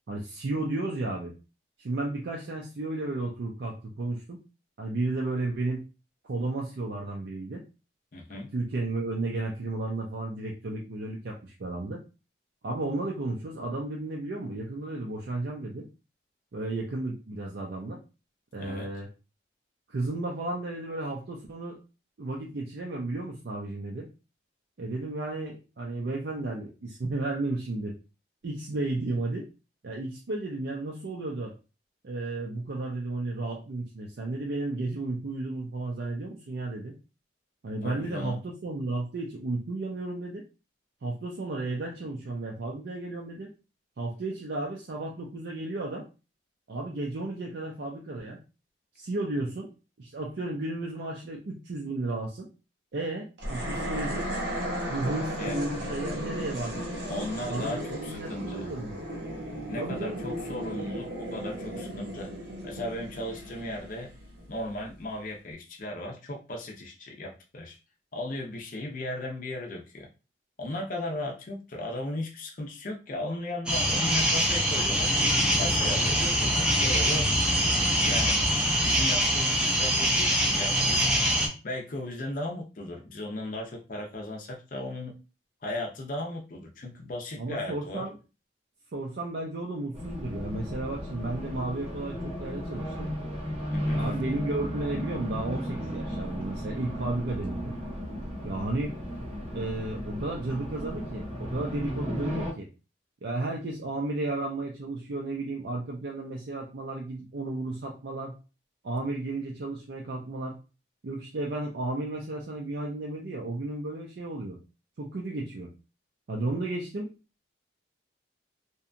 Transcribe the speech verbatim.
Hani C E O diyoruz ya abi. Şimdi ben birkaç tane C E O ile böyle oturup kalktık konuştum. Hani biri de böyle benim kolama C E O'lardan biriydi. Hı hı. Yani Türkiye'nin böyle önüne gelen firmalarında falan direktörlük, müdürlük yapmış bir adamdı. Abi onunla da konuşuyoruz. Adam dedi ne biliyor musun? Yakında dedi boşanacağım dedi. Böyle yakındık biraz da adamla. Evet. Ee, Kızımla falan dedi böyle hafta sonu vakit geçiremiyorum biliyor musun abicim dedi. E dedim yani hani beyefendi hani ismini vermeyeyim şimdi. X Bey diyeyim hadi. Ya X Bey dedim yani nasıl oluyor da e, bu kadar dedim hani rahatlığın içinde. Sen dedi benim gece uyku uyuduğumu falan zannediyor musun ya dedi. Hani ben Tabii dedi canım. hafta sonu hafta içi uyku uyuyamıyorum dedi. Hafta sonları evden çalışıyorum veya fabrikaya geliyorum dedi. Hafta içi de abi sabah dokuzda geliyor adam. Abi gece on ikiye kadar fabrikada ya. C E O diyorsun. İşte atıyorum günümüz maaşıyla üç yüz bin lira alsın. E ciddi söylüyorsun. Bu hoşgörü şeyler nereye var? Onlar daha Adamın çok elinden sıkıntı. tutamıyorum diyor. Ne Tabii kadar canım. çok sorumluluk, o kadar çok sıkıntı. Mesela benim çalıştığım yerde normal mavi yaka işçiler var. Çok basit işçi yaptıkları iş. Alıyor bir şeyi bir yerden bir yere döküyor. Onlar kadar rahat yoktur. Adamın hiçbir sıkıntısı yok ki. Onun yanına önüne kasaya koyuyorlar. Kasaya koyuyorlar. Yani bizim yaptığımız işler bu değil. Yani belki o bizden daha mutludur. Biz ondan daha çok para kazansak da onun hayatı daha mutludur. Çünkü basit bir Ama hayatı var. sorsan sorsam bence o da mutsuzdur yani. Mesela bak şimdi ben de mavi yakalar çok yerde çalıştım. Hı hı. Ya abi benim gördüğüm ne biliyor musun? Daha on sekiz yaşlarında mesela ilk fabrika deneyimi. Ya hani e, o kadar cadı kazandı ki, o kadar dedikodu dönüyor ki. Yani herkes amire yaranmaya çalışıyor, ne bileyim arka planda mesele atmalar, gidip onu bunu satmalar, amir gelince çalışmaya kalkmalar. Yok işte efendim amir mesela sana günaydın demedi ya, o günün böyle şey oluyor. Çok kötü geçiyor. Hadi onu da geçtim.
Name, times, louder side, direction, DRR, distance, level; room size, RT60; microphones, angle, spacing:
voice 1, 0.1-1.3 1.8-4.4 4.8-5.8 6.2-7.6 8.3-12.0 12.6-15.9 16.5-18.0 18.5-19.1 19.9-21.8 22.2-24.1 24.8-28.0 28.4-29.5 29.8-31.5 32.0-36.9 37.6-40.4 41.0-43.5 44.0-46.1 46.7-48.4 49.0-49.7 50.0-52.5 52.9-54.3 54.9-56.9 57.5-59.0 59.7-60.2 87.4-88.2 88.9-93.1 93.9-97.7 98.4-98.9 99.5-102.7 103.2-108.4 108.8-110.6 111.0-114.6 115.0-115.7 116.3-117.1, right 2 dB, 65° right, -1 dB, 0.5 m, -33 dB
voice 2, 8.1-8.5 18.6-18.9 37.8-38.4 55.4-55.6 57.0-58.7 59.7-62.3 62.6-64.1 64.5-67.8 68.1-70.1 70.6-75.1 75.6-77.3 78.0-78.4 78.8-81.1 81.6-85.1 85.6-88.1 93.7-94.0, left 1 dB, 45° left, 1 dB, 0.5 m, -36 dB
sound 1, 53.4-64.8, equal, 80° right, 0.9 m, -35 dB
sound 2, 73.7-81.5, equal, 5° right, 0.5 m, -24 dB
Race car auto racing, 89.9-102.5, equal, 30° right, 0.8 m, -35 dB
2.7 x 2.2 x 2.5 m, 0.31 s
head